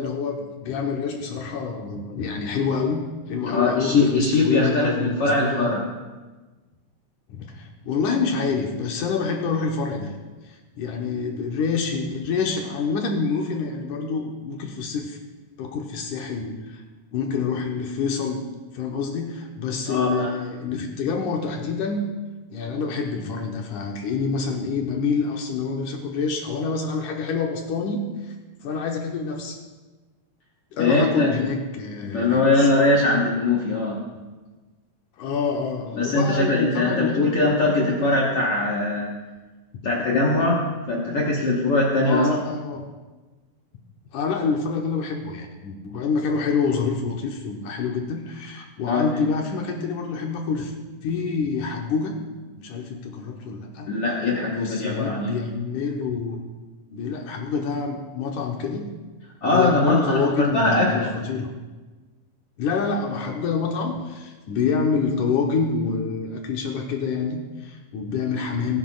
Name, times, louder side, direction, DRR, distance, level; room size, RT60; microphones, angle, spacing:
voice 1, 0.0-5.8 7.3-10.1 10.5-15.2 15.6-16.8 17.1-18.4 18.7-22.0 22.5-28.3 28.6-29.6 30.7-32.7 35.2-37.9 42.0-42.9 44.1-50.7 51.0-52.2 52.6-53.9 54.5-56.4 56.9-58.9 59.4-61.5 62.6-68.8, left 5 dB, 75° left, 1 dB, 2.3 m, -27 dB
voice 2, 3.5-5.8 19.9-20.3 30.8-31.3 32.1-34.0 36.0-39.1 39.8-42.3 48.9-49.3 53.9-55.3 59.4-61.1, left 2 dB, 55° left, -4 dB, 1.9 m, -21 dB
21.0 x 9.9 x 2.4 m, 1.3 s
omnidirectional pair, 3.8 m